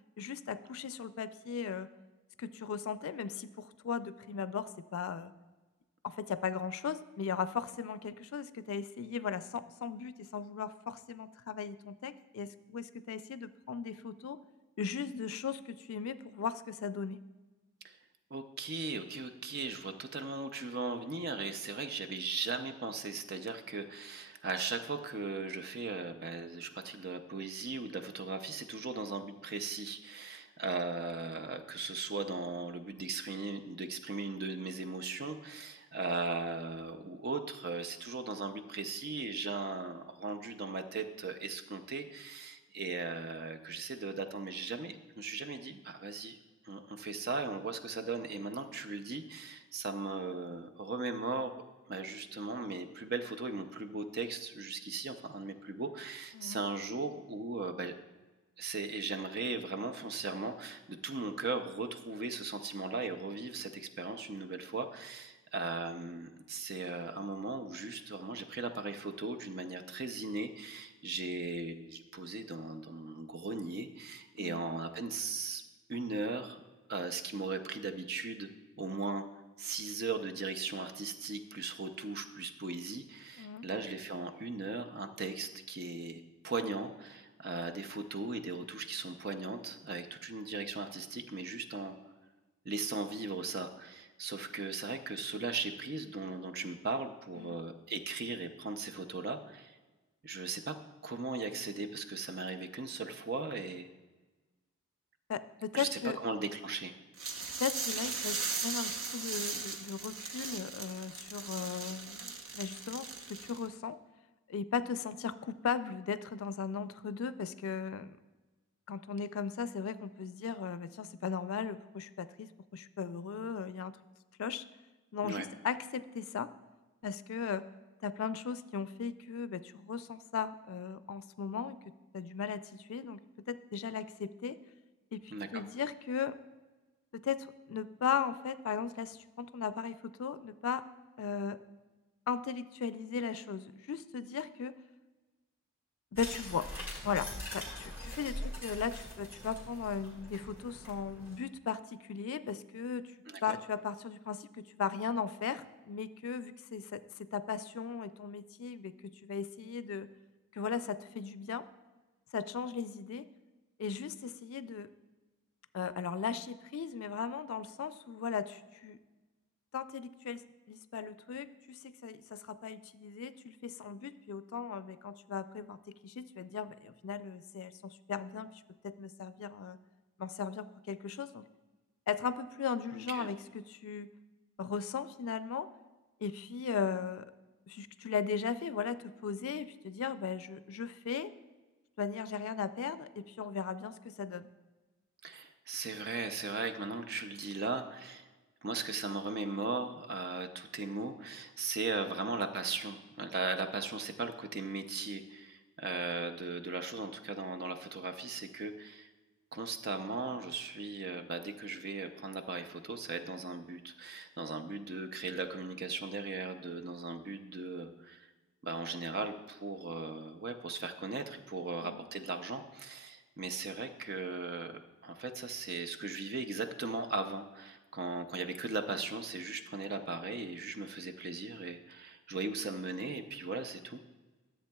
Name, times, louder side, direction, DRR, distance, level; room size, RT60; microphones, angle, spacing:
voice 1, 0.2-1.9 2.4-5.3 6.0-14.4 14.8-17.2 56.3-56.6 74.4-74.7 83.4-83.7 97.4-97.6 105.3-106.2 107.6-114.0 114.5-118.2 118.9-123.9 124.4-124.6 125.1-126.5 127.0-127.7 128.0-131.8 132.1-133.2 133.5-134.6 135.1-136.4 137.1-140.8 141.2-141.6 142.3-144.7 146.1-146.7 147.0-153.1 153.4-160.1 160.5-161.7 162.3-163.3 163.8-164.9 165.7-169.0 169.7-178.5 178.8-179.8 180.2-181.4 182.1-184.1 184.6-185.7 186.2-187.3 187.7-191.3 192.0-194.5 221.8-222.0, left 7 dB, 85° left, 15 dB, 0.4 m, -37 dB
voice 2, 18.3-46.4 46.6-57.9 58.6-75.6 75.9-76.6 76.9-78.5 78.8-79.3 79.6-92.0 92.6-99.8 100.2-100.8 101.0-103.9 105.7-106.9 125.2-125.5 135.3-135.6 153.3-153.5 183.1-183.3 195.2-198.3 198.6-209.1 209.5-218.3 218.6-234.0, right 3 dB, 50° right, 8 dB, 0.5 m, -38 dB
sound 1, 107.2-113.7, right 5 dB, 70° right, 0.9 m, -38 dB
sound 2, 146.2-151.4, left 1 dB, 10° right, 1.6 m, -43 dB
13.0 x 7.5 x 2.3 m, 1.2 s
head